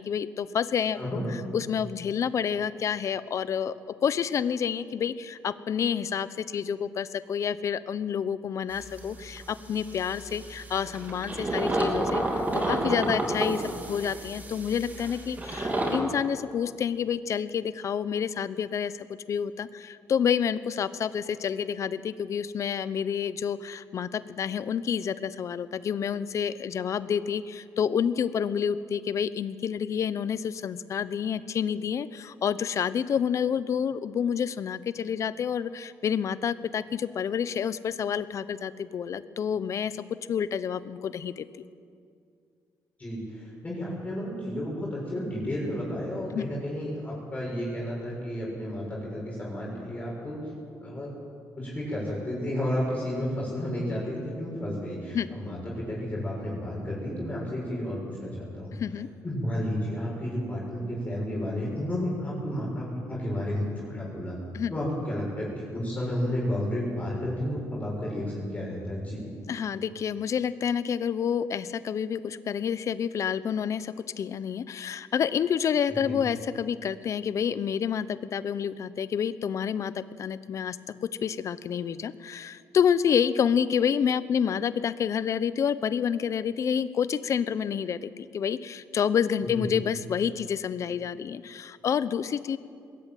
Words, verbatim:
कि भई तो फँस गए हैं अब तो, उसमें अब झेलना पड़ेगा क्या है और अ, कोशिश करनी चाहिए कि भई अपने हिसाब से चीज़ों को कर सको या फिर उन लोगों को मना सको अपने प्यार से अ, सम्मान से सारी चीज़ों से, तो काफ़ी ज़्यादा अच्छा ये सब हो जाती हैं। तो मुझे लगता है ना कि इंसान जैसे पूछते हैं कि भई चल के दिखाओ, मेरे साथ भी अगर ऐसा कुछ भी होता, तो भई मैं उनको साफ-साफ जैसे चल के दिखा देती क्योंकि उसमें मेरे जो माता-पिता हैं उनकी इज़्ज़त का सवाल होता कि मैं उनसे जवाब देती तो उनके ऊपर उँगली उठती कि भई इनकी लड़की है, इन्होंने सिर्फ़ संस्कार दिए हैं, अच्छे नहीं दिए हैं और जो शादी तो होना वो दूर वो मुझे सुना के चले जाते हैं और मेरे माता-पिता की जो परवरिश है उस पर सवाल उठाकर जाते वो अलग। तो मैं ऐसा कुछ भी उल्टा जवाब उनको नहीं देती। जी। देखिए, आपने मतलब चीज़ों को बहुत अच्छे और डिटेल में बताया और कहीं न कहीं आपका ये कहना था कि अपने माता-पिता के सम्मान के लिए आप अ, कुछ भी कर सकती थी और आप इस चीज़ में फँसना नहीं चाहती थी, लेकिन फँस गई। हुँ, अब माता-पिता की जब आपने बात कर दी, तो मैं आपसे एक चीज़ और पूछना चाहता हूँ। हुँ, हुँ। मान लीजिए आपके जो पार्टनर के फैमिली वाले हैं, उन्होंने आपके माता-पिता के बारे में कुछ उल्टा बोला, हुँ। तो आपको क्या लगता है कि उस समय उन्होंने बाउंड्री पार कर दी हो, तब आपका रिएक्शन क्या रहता है? जी। हाँ, देखिए मुझे लगता है ना कि अगर वो ऐसा कभी भी कुछ करेंगे जैसे अभी फ़िलहाल में उन्होंने ऐसा कुछ किया नहीं है। अगर इन फ्यूचर अगर वो जी। ऐसा कभी करते हैं कि भई मेरे माता-पिता पे उँगली उठाते हैं कि भई तुम्हारे माता-पिता ने तुम्हें आज तक कुछ भी सिखा के नहीं भेजा। तो मैं उनसे यही कहूँगी कि भई मैं अपने माता-पिता के घर रह रही थी और परी बन के रह रही थी, कहीं कोचिंग सेंटर में नहीं रह रही थी कि भई चौबीस घंटे मुझे बस वही चीज़ें समझाई जा रही हैं। और दूसरी चीज़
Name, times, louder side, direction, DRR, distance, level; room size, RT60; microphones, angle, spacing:
voice 1, 0.0-3.8 4.0-40.0 40.3-41.4 46.3-46.5 55.1-55.3 58.8-59.1 64.5-64.7 69.5-80.8 81.0-92.6, left 7 dB, 50° left, 15 dB, 0.8 m, -29 dB
voice 2, 0.9-1.4 43.0-50.4 50.8-51.1 51.5-58.8 59.2-64.3 64.7-69.2 76.0-76.1 89.4-89.7, equal, 20° left, -5 dB, 7.0 m, -32 dB
sound 1, 8.7-9.5 9.9-16.0, right 1 dB, 25° right, 3.1 m, -30 dB
21.5 x 14.0 x 9.2 m, 2.3 s
cardioid pair, 110°, 6 cm